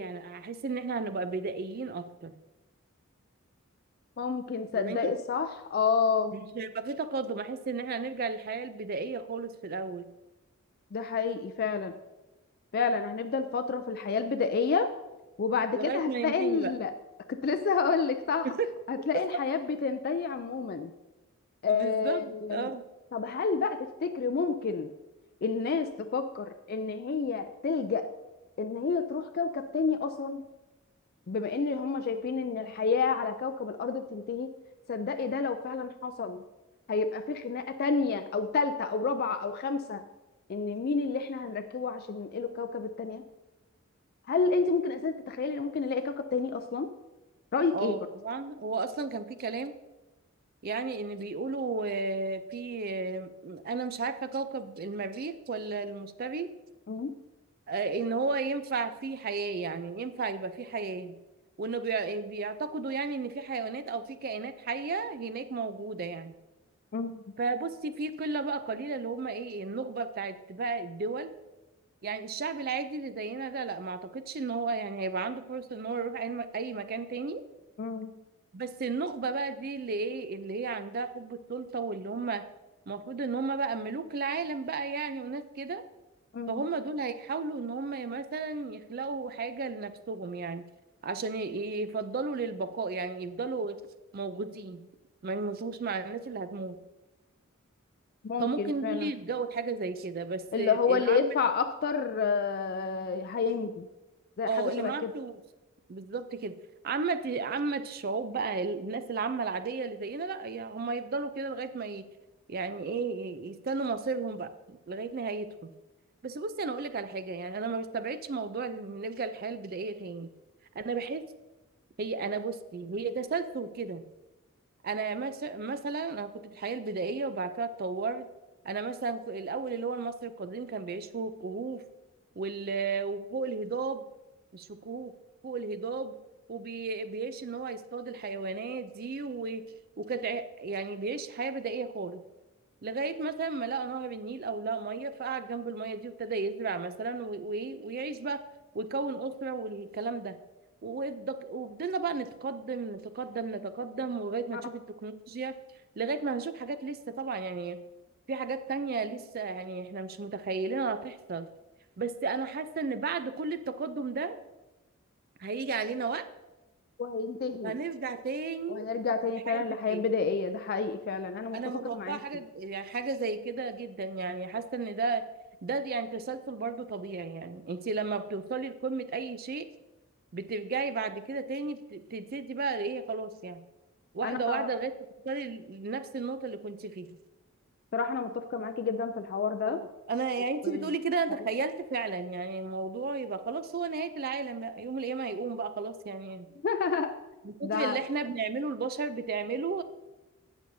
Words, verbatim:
يعني احس ان احنا هنبقى بدائيين اكتر. ممكن تصدقي فاهماني؟ صح اه. مش هيبقى في تقدم، احس ان احنا هنرجع للحياه البدائيه خالص في الاول. ده حقيقي فعلا. فعلا هنفضل فترة في الحياة البدائية، وبعد كده لغايه ما هتلاقي ينتهي ال... بقى. كنت لسه هقول لك صح، هتلاقي الحياة بتنتهي عموما. بالظبط آه... اه. طب هل بقى تفتكري ممكن الناس تفكر ان هي تلجأ ان هي تروح كوكب تاني اصلا، بما ان هم شايفين ان الحياة على كوكب الارض بتنتهي؟ صدقي ده لو فعلا حصل هيبقى في خناقة تانية او تالتة او رابعة او خمسة، ان مين اللي احنا هنركبه عشان ننقله الكوكب التانية. هل انت ممكن اساسا تتخيلي ان ممكن نلاقي كوكب تاني اصلا؟ رايك ايه اه برضه؟ طبعا، هو اصلا كان في كلام، يعني ان بيقولوا آه، في آه، انا مش عارفه كوكب المريخ ولا المشتري، مم. آه، ان هو ينفع فيه حياه، يعني ينفع يبقى فيه حياه، وانه بيع- بيعتقدوا يعني ان في حيوانات او في كائنات حيه هناك موجوده يعني. مم. فبصي، في قله بقى قليله اللي هم ايه، النخبه بتاعت بقى الدول. يعني الشعب العادي اللي زينا ده لا، ما اعتقدش ان هو يعني هيبقى عنده فرصه ان هو يروح اي أي مكان تاني. مم. بس النخبة بقى دي اللي ايه، اللي هي عندها حب السلطة، واللي هم المفروض ان هم بقى ملوك العالم بقى يعني، وناس كده. مم. فهم دول هيحاولوا ان هم مثلا يخلقوا حاجة لنفسهم يعني، عشان ي- يفضلوا للبقاء، يعني يفضلوا موجودين، ما يموتوش مع الناس اللي هتموت. ممكن فممكن دول فعلا. يلجأوا لحاجة زي كده. بس اللي هو اللي اللي معاه يدفع اكتر آه، هينجو، زي حاجه اه اللي شبه معاه كده. فلوس. بالظبط كده. عامة عامة الشعوب بقى، الناس العامة العادية اللي زينا لا، يا هم يفضلوا كده لغاية ما ي... يعني ايه، يستنوا مصيرهم بقى لغاية نهايتهم. بس بصي، انا اقول لك على حاجة، يعني انا ما بستبعدش موضوع ان نرجع للحياة البدائية تاني. انا بحس، هي انا بصي هي تسلسل كده. انا مس- مثلا انا كنت في الحياة البدائية وبعد كده اتطورت. انا مثلا الاول اللي هو المصري القديم كان بيعيش فوق الكهوف وال- وفوق الهضاب. مش في الكهوف، فوق الهضاب. وبيعيش ان هو يصطاد الحيوانات دي و... وكانت ع- يعني بيعيش حياة بدائية خالص. لغاية مثلا ما لقى نهر النيل او لقى مية، فقعد جنب المية دي وابتدى يزرع مثلا و... و... ويعيش بقى ويكون أسرة والكلام ده. والدك- وفضلنا بقى نتقدم نتقدم نتقدم لغاية ما نشوف آه. التكنولوجيا. لغاية ما هنشوف حاجات لسه طبعا يعني، في حاجات تانية لسه يعني احنا مش متخيلينها هتحصل. بس انا حاسة ان بعد كل التقدم ده هيجي علينا وقت وهينتهي، وهنرجع تاني وهنرجع تاني للحياة فعلا لحياة البدائية. بدائية. ده حقيقي فعلا، انا انا متفقة متوقعة معاكي. حاجة يعني حاجة زي كده جدا، يعني حاسة ان ده ده يعني تسلسل برضو طبيعي. يعني انت لما بتوصلي لقمة اي شيء بترجعي بعد كده تاني، بت- بتبتدي بقى ايه، خلاص يعني، واحدة واحدة انا لغاية ما توصلي لنفس النقطة اللي كنت فيها. صراحة انا متفقة معاكي جدا في الحوار ده. انا يعني انت و- بتقولي كده، انا تخيلت فعلا يعني الموضوع يبقى خلاص هو نهاية العالم بقى، يوم القيامة هيقوم بقى خلاص يعني، من كتر اللي ده احنا بنعمله البشر بتعمله.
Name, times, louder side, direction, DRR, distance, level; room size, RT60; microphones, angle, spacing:
voice 1, 0.0-2.3 4.7-5.2 6.3-10.1 15.7-16.7 18.4-18.7 21.7-22.8 47.7-49.7 50.6-56.5 57.7-61.2 61.6-66.3 67.4-71.3 72.0-77.4 78.5-82.5 82.9-85.8 86.5-90.6 91.0-93.8 94.1-94.9 95.2-96.8 98.4-101.3 104.4-105.4 105.9-106.6 106.8-112.1 112.5-115.7 116.2-120.3 120.8-121.3 122.0-124.0 124.8-128.3 128.6-131.8 132.4-134.0 134.5-135.1 135.4-136.2 136.5-139.6 140.0-142.2 142.8-148.4 148.7-150.4 150.8-155.6 156.0-157.8 158.3-161.5 162.0-164.4 165.4-166.3 167.6-168.9 169.5-169.6 169.9-170.0 171.5-175.3 175.6-179.7 180.3-183.6 184.1-184.9 185.2-187.1 189.6-196.5 197.4-199.8, right 4 dB, 45° right, 12 dB, 0.5 m, -33 dB
voice 2, 4.2-6.3 10.9-12.0 12.7-14.9 15.4-16.9 17.3-18.5 18.9-20.9 21.6-22.7 23.1-24.9 25.4-28.1 28.6-30.4 31.3-34.5 34.9-36.4 36.9-40.0 40.5-43.2 44.3-46.9 47.5-47.9 56.9-57.1 66.9-67.2 77.8-78.1 86.3-86.6 98.2-99.1 100.5-103.9 104.4-105.1 154.5-154.6 167.0-167.7 168.7-171.6 171.9-172.4 184.2-184.7 187.9-189.8 190.6-190.9 196.6-197.1 197.6-198.0, left 5 dB, 45° left, 9 dB, 0.4 m, -29 dB
16.5 x 6.2 x 2.7 m, 1.1 s
head